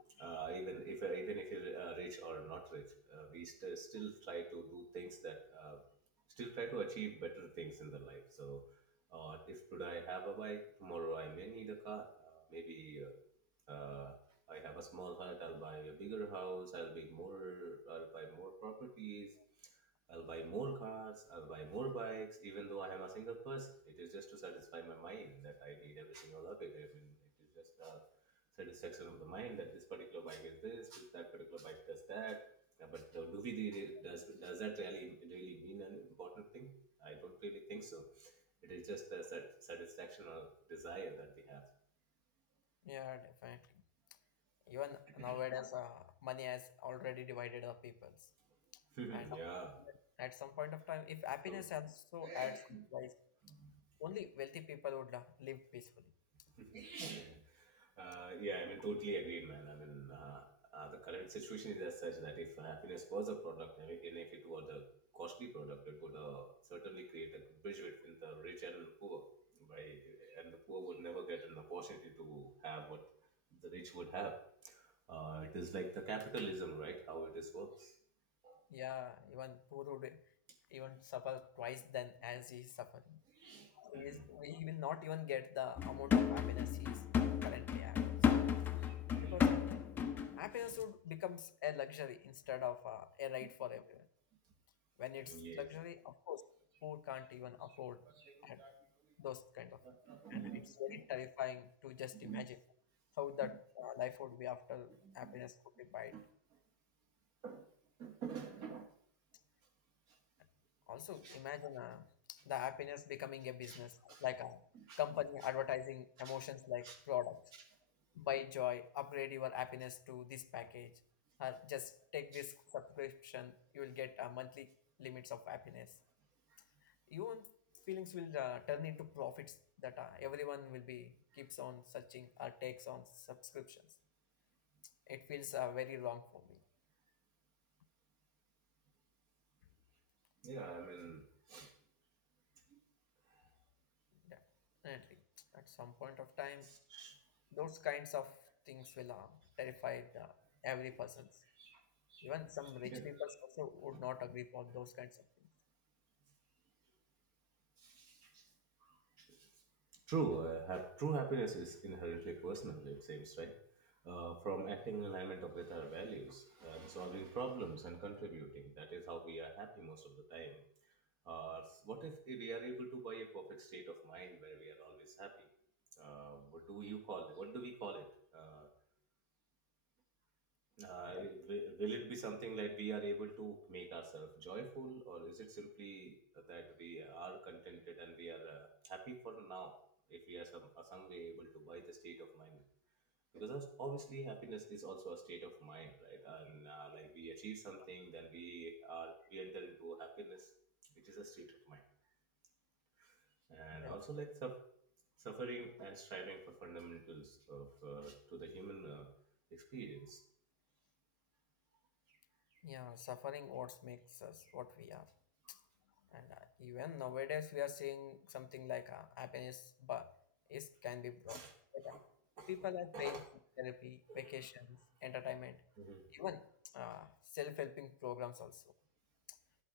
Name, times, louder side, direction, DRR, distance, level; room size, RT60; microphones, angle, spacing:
voice 1, 0.2-5.8 6.4-8.8 9.1-13.1 13.7-14.2 14.5-19.3 19.6-19.7 20.1-27.2 27.5-28.0 28.6-32.4 32.8-36.7 37.0-38.3 38.6-41.6 45.2-45.4 48.9-49.8 51.5-51.7 52.2-52.8 53.4-53.9 56.6-60.5 60.7-64.8 65.1-69.2 69.5-73.0 73.5-74.4 74.6-78.0 78.4-78.6 83.3-84.3 88.3-88.4 88.8-89.8 95.2-95.7 97.7-97.8 98.2-98.8 99.8-101.1 102.1-102.4 103.4-103.5 105.0-105.4 106.1-106.2 107.4-107.7 108.0-108.9 110.1-110.2 111.2-111.4 113.6-113.8 114.1-114.2 114.8-115.0 116.2-116.4 116.8-117.0 122.3-122.4 126.5-126.6 131.3-131.4 140.4-141.7 142.7-142.8 143.3-143.4 146.9-147.2 148.7-149.0 151.6-151.8 152.1-152.3 152.8-153.0 157.8-158.5 158.8-159.5 160.1-170.6 171.2-175.5 176.0-178.1 178.3-178.7 180.8-189.7 190.1-192.6 193.3-200.5 201.0-201.8 203.0-203.2 203.5-204.6 205.2-209.1 209.5-210.2 214.4-214.5 215.4-215.6 221.3-221.5 221.8-222.0 222.4-222.5 222.9-223.2 224.1-224.3 225.8-226.0, right 4 dB, 40° right, 5 dB, 1.6 m, -46 dB
voice 2, 42.8-43.6 44.7-48.2 49.1-49.4 50.2-52.6 52.9-53.1 54.0-56.0 78.7-80.2 80.7-83.2 83.8-87.0 87.4-88.2 89.2-89.6 90.3-94.1 95.0-96.4 96.8-98.0 98.4-98.6 99.2-99.8 100.3-100.5 100.8-102.6 103.2-106.1 110.9-114.6 115.0-117.5 118.1-120.9 121.4-125.9 127.1-127.5 127.9-133.8 135.1-136.6 144.2-144.4 144.8-145.2 145.5-146.7 147.5-148.4 148.7-150.3 150.6-151.4 152.2-155.2 181.1-181.3 203.7-204.0 212.6-215.1 215.5-215.6 216.1-220.1 220.5-221.4 221.7-222.0 222.5-223.2 223.6-225.6 226.1-228.6, left 11 dB, 85° left, 13 dB, 0.7 m, -44 dB
sound 1, 85.8-90.4 90.7-90.8, left 8 dB, 20° left, 0.8 m, -34 dB
10.5 x 8.0 x 3.9 m, 0.66 s
supercardioid pair, 140°, 10 cm